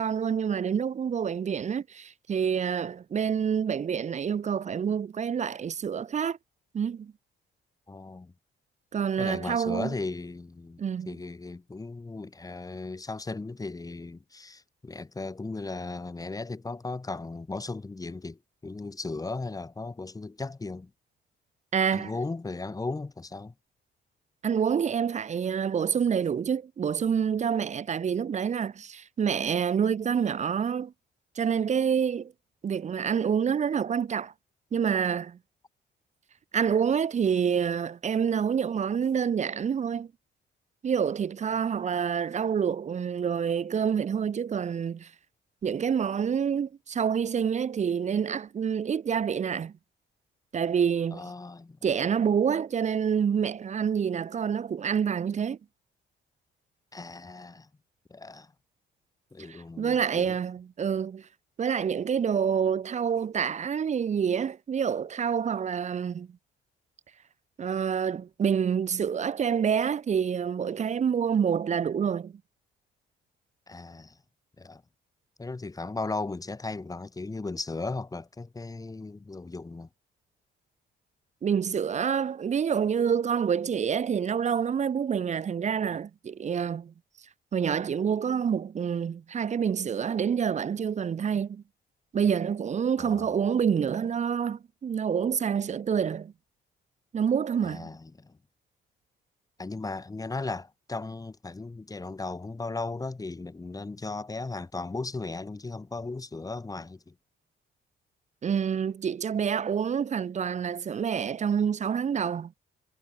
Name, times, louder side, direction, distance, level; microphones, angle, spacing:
voice 1, 0.0-6.4 6.7-7.1 8.9-9.9 10.8-11.1 21.7-22.1 24.4-30.9 31.4-32.3 32.6-34.3 34.7-35.4 36.5-40.1 40.8-45.1 45.6-49.7 50.5-51.2 51.8-55.6 59.5-61.3 61.6-66.3 67.6-72.3 81.4-86.9 87.5-91.6 92.1-96.3 97.1-97.9 108.4-112.5, right 7 dB, 35° right, 0.6 m, -27 dB
voice 2, 7.9-8.3 9.2-20.9 21.9-23.5 51.1-51.8 56.9-57.7 58.1-58.5 59.3-60.4 73.7-74.2 74.6-74.8 75.4-79.9 93.0-93.3 97.6-98.4 99.6-107.1, left 3 dB, 20° left, 1.2 m, -36 dB
cardioid pair, 90°, 20 cm